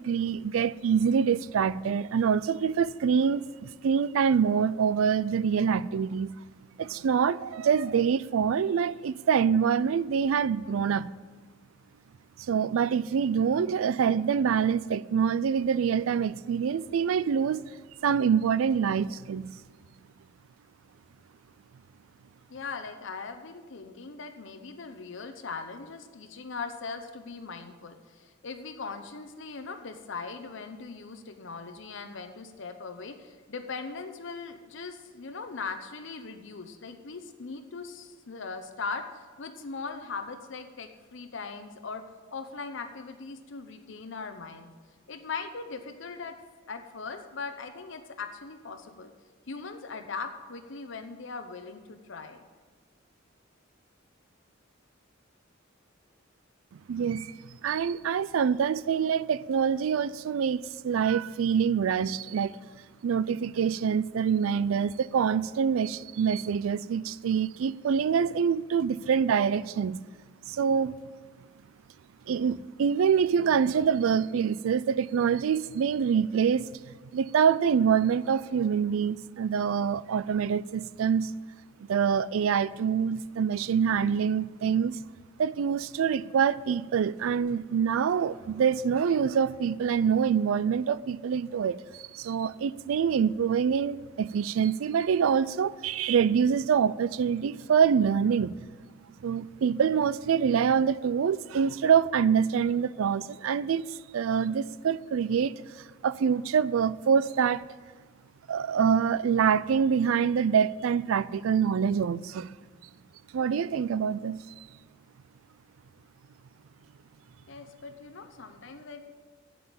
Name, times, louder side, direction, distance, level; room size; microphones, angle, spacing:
voice 1, 0.0-6.3 6.8-11.1 12.4-17.6 18.0-19.5 56.9-57.3 57.6-62.6 63.0-70.0 70.5-71.0 72.3-76.7 77.1-81.3 81.9-85.0 85.4-98.5 99.2-107.6 108.5-112.5 113.3-114.7, right 7 dB, 90° right, 0.4 m, -25 dB
voice 2, 22.5-42.0 42.3-44.7 45.1-46.3 46.7-49.1 49.5-52.4 117.5-119.1, left 4 dB, 65° left, 0.8 m, -40 dB
7.8 x 7.8 x 8.7 m
head